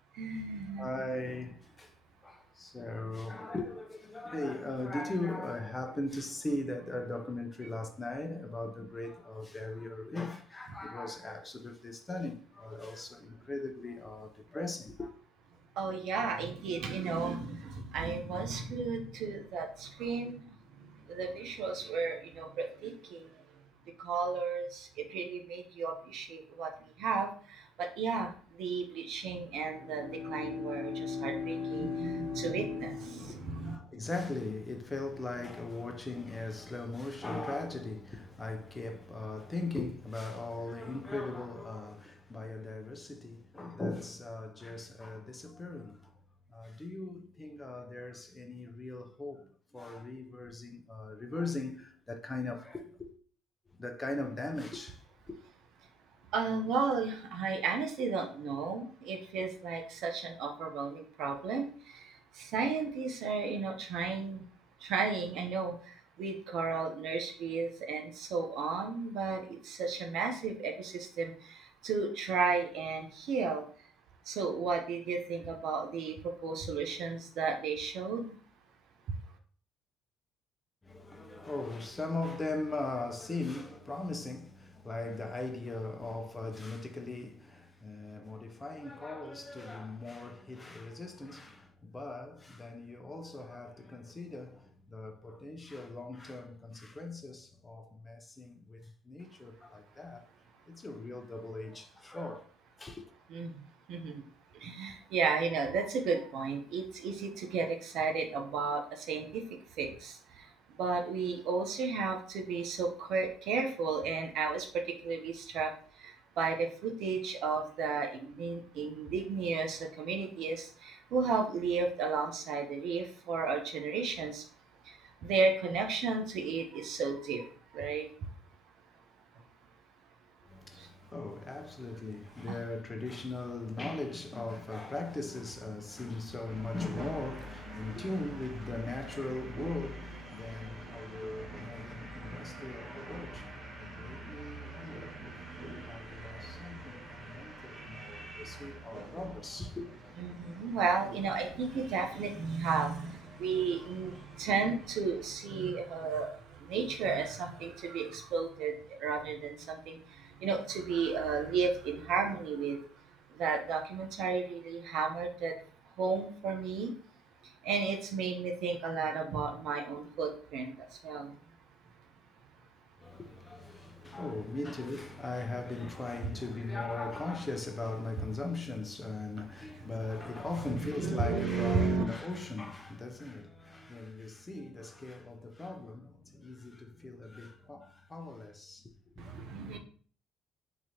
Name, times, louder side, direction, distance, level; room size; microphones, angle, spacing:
voice 1, 0.2-0.9 15.8-20.4 21.1-23.3 24.0-26.7 27.0-27.3 27.8-28.3 28.6-33.8 56.3-61.7 62.5-64.4 64.8-65.7 66.2-71.3 71.8-73.6 74.3-76.1 76.4-78.3 103.3-103.5 103.9-104.2 104.6-109.4 109.8-110.1 110.8-114.7 115.0-115.7 116.4-124.4 125.2-127.4 127.7-128.1 132.5-132.6 150.2-154.1 154.4-156.3 156.7-158.7 159.0-160.0 160.4-162.8 163.4-165.5 166.0-166.9 167.6-170.7 171.0-171.3 180.7-182.0 189.5-189.8, right 4 dB, 65° right, 0.6 m, -33 dB
voice 2, 0.8-1.9 2.2-15.1 33.0-46.1 46.5-49.5 49.7-53.1 53.7-55.0 55.3-55.4 80.8-100.3 100.7-102.5 102.8-103.1 130.4-149.9 173.0-188.9 189.2-189.5, left 2 dB, 25° left, 0.7 m, -39 dB
Bowed string instrument, 29.5-33.9, left 5 dB, 90° left, 0.9 m, -38 dB
sound 1, 136.4-155.3, right 1 dB, 40° right, 1.3 m, -46 dB
3.9 x 2.9 x 2.8 m
hypercardioid pair, 60°, 0 cm